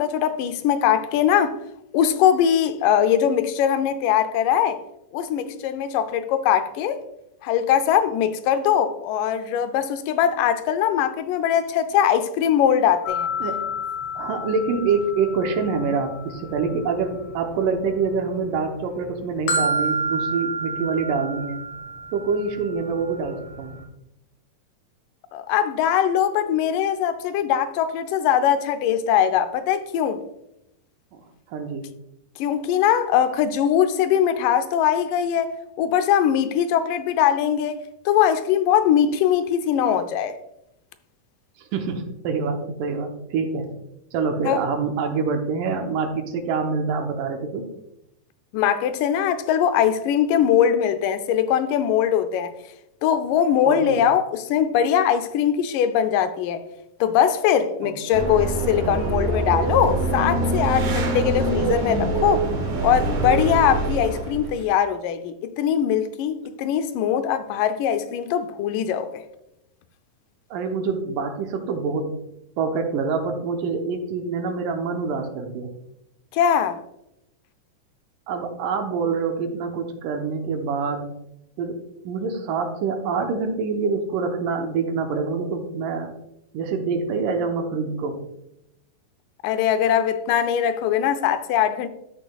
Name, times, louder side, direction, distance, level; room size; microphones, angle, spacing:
voice 1, 0.0-1.6 1.9-4.8 5.1-7.0 7.4-13.3 25.3-30.2 32.4-37.8 38.1-40.4 44.5-44.6 48.5-52.5 53.0-56.6 57.0-62.5 62.8-69.2 76.3-76.8 89.4-91.9, left 9 dB, 85° left, 2.1 m, -21 dB
sound 1, 13.0-18.2 18.5-23.8, equal, 60° left, 1.9 m, -30 dB
voice 2, 14.2-21.6 22.1-23.8 31.5-31.8 41.7-43.7 44.1-47.7 53.6-54.1 57.8-58.1 70.5-72.2 72.6-75.7 78.3-81.1 81.6-86.1 86.5-88.2, right 5 dB, 80° right, 2.5 m, -26 dB
sound 2, 58.1-64.6, right 2 dB, 65° right, 2.5 m, -24 dB
12.5 x 6.4 x 2.3 m
omnidirectional pair, 3.8 m